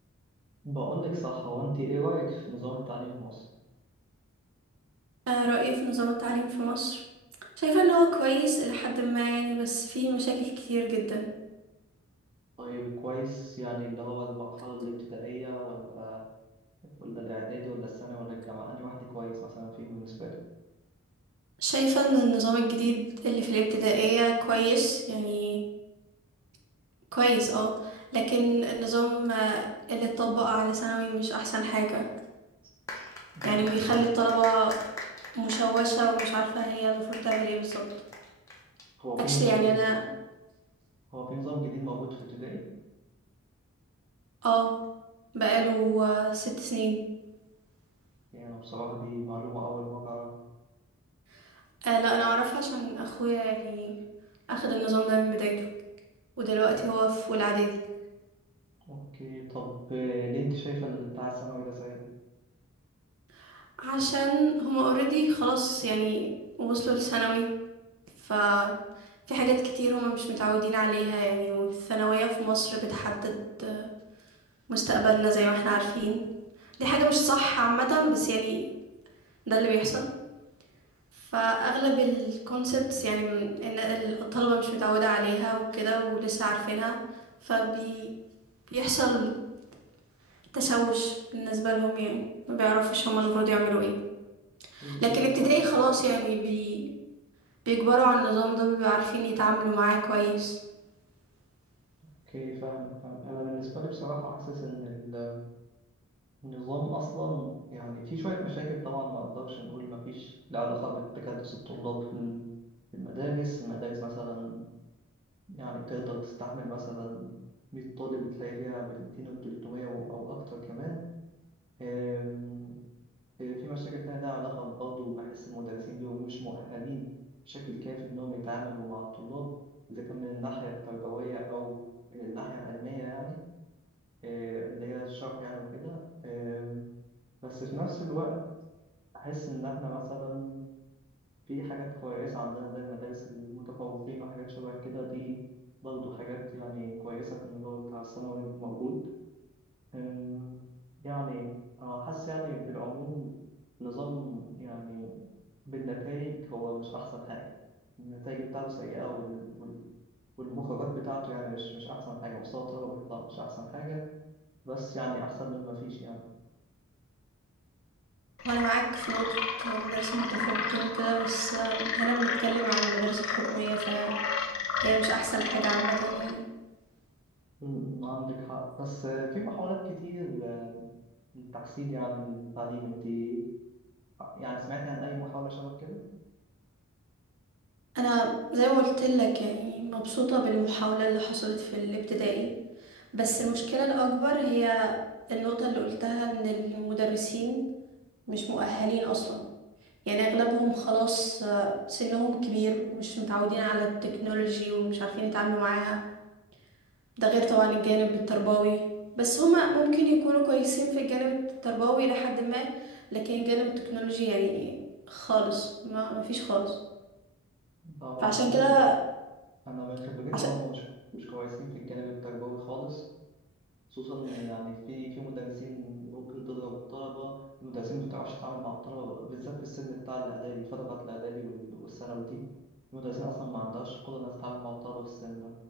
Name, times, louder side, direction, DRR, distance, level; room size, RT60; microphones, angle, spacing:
voice 1, 0.6-3.4 12.6-16.2 16.8-20.4 32.9-33.1 33.3-33.9 39.0-39.7 41.1-42.7 48.3-50.3 56.7-56.8 58.9-62.0 94.8-95.6 102.3-105.4 106.4-112.4 112.9-114.6 115.5-117.3 117.7-121.0 121.8-122.8 123.4-127.1 127.5-129.5 129.9-131.8 132.1-133.4 134.2-136.8 137.4-138.4 139.1-140.6 141.5-145.4 145.8-148.9 149.9-150.6 151.0-153.3 153.8-155.3 155.7-157.4 158.0-159.8 160.4-164.0 164.6-166.2 177.6-180.9 181.3-183.4 184.2-186.0 217.8-218.3 218.7-218.8 219.6-220.8 221.1-223.0 223.9-232.4 232.9-235.5, right 1 dB, 25° right, -2 dB, 0.7 m, -37 dB
voice 2, 5.3-7.0 7.6-11.3 21.6-25.6 27.1-32.1 33.4-34.8 35.3-37.8 39.3-40.0 44.4-44.7 45.3-47.0 51.8-54.0 54.5-55.7 56.4-57.7 63.4-66.3 66.6-67.5 68.2-68.7 69.3-73.9 74.7-76.2 76.8-78.6 79.5-80.1 81.3-87.0 87.4-88.1 88.7-89.4 90.5-92.2 92.5-94.0 94.7-96.9 97.7-100.6 168.4-174.1 174.8-176.4 187.9-192.5 192.9-195.0 195.3-197.6 198.3-199.4 200.1-206.0 207.2-208.8 209.2-211.4 211.6-214.7 215.1-216.8 218.2-219.0 220.3-220.5 224.3-224.4, right 3 dB, 75° right, 1 dB, 0.6 m, -27 dB
sound 1, 32.9-38.8, left 1 dB, 15° left, 0.5 m, -40 dB
sound 2, 168.4-176.3, left 6 dB, 65° left, 0.4 m, -33 dB
5.4 x 2.5 x 3.3 m, 1.0 s
head